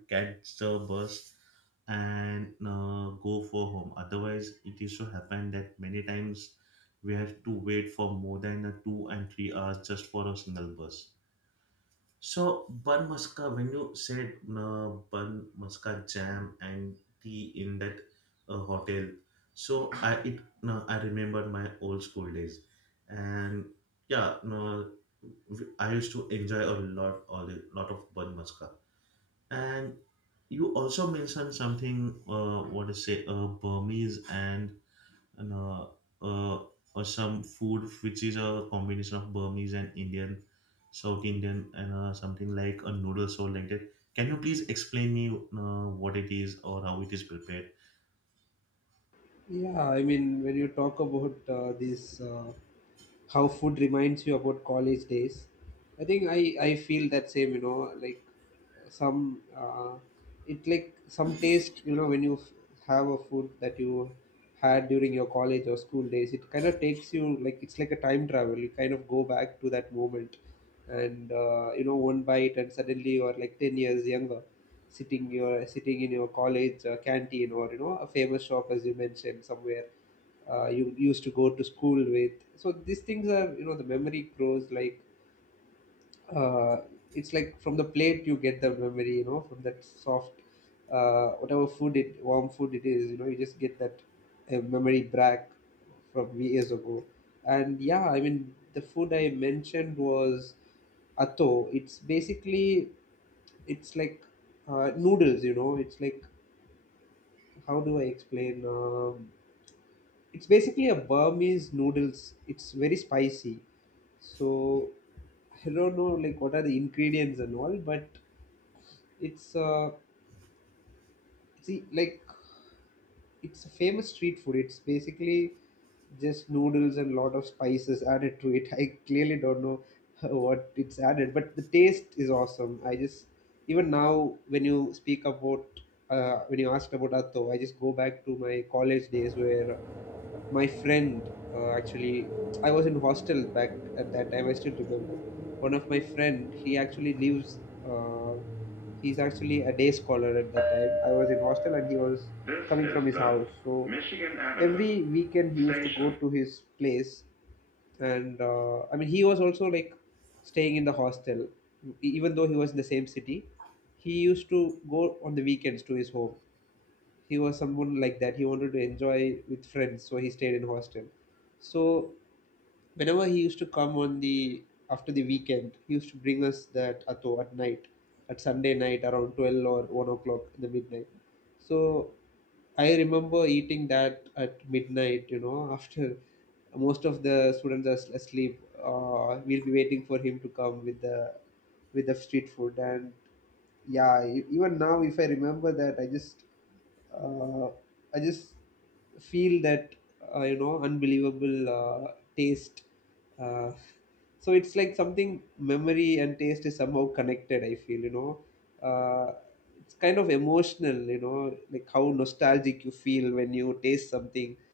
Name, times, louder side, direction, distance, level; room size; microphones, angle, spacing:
voice 1, 0.1-1.3 1.9-6.5 7.0-11.0 12.2-17.0 17.2-18.0 18.5-19.1 19.6-22.6 23.1-23.7 24.1-24.9 25.2-28.7 29.5-30.0 30.5-34.7 35.4-35.9 36.2-36.7 36.9-40.4 40.9-43.8 44.2-47.7 61.2-61.6 163.6-163.7, right 2 dB, 80° right, 2.1 m, -34 dB
voice 2, 49.5-52.6 53.3-55.4 56.0-58.2 58.8-60.0 60.5-62.4 62.9-64.1 64.6-70.3 70.9-74.4 74.9-79.9 80.5-82.3 82.6-84.9 86.3-89.8 90.1-90.3 90.9-93.9 94.5-95.5 96.1-97.0 97.4-100.5 101.2-102.9 103.7-104.2 104.7-106.2 107.7-109.3 110.3-113.6 114.2-114.9 115.5-118.1 118.9-120.0 121.7-122.6 123.4-125.5 126.1-129.8 130.2-133.2 133.7-135.6 136.1-139.8 140.5-141.2 141.5-142.3 142.6-145.2 145.6-147.6 147.8-148.4 149.0-152.2 152.7-153.9 154.6-157.2 158.0-159.9 160.5-161.5 161.8-163.4 164.0-166.4 167.3-171.1 171.6-172.2 173.0-174.6 174.9-177.8 178.3-181.0 181.7-182.1 182.8-186.2 186.7-191.4 191.9-193.1 193.8-196.3 197.1-197.7 198.1-198.5 199.2-199.9 200.2-202.7 203.4-203.9 204.4-208.4 208.8-209.4 210.0-214.5, left 2 dB, 40° left, 0.6 m, -28 dB
sound 1, 139.1-156.2, equal, 10° right, 1.2 m, -36 dB
15.5 x 10.5 x 2.4 m
head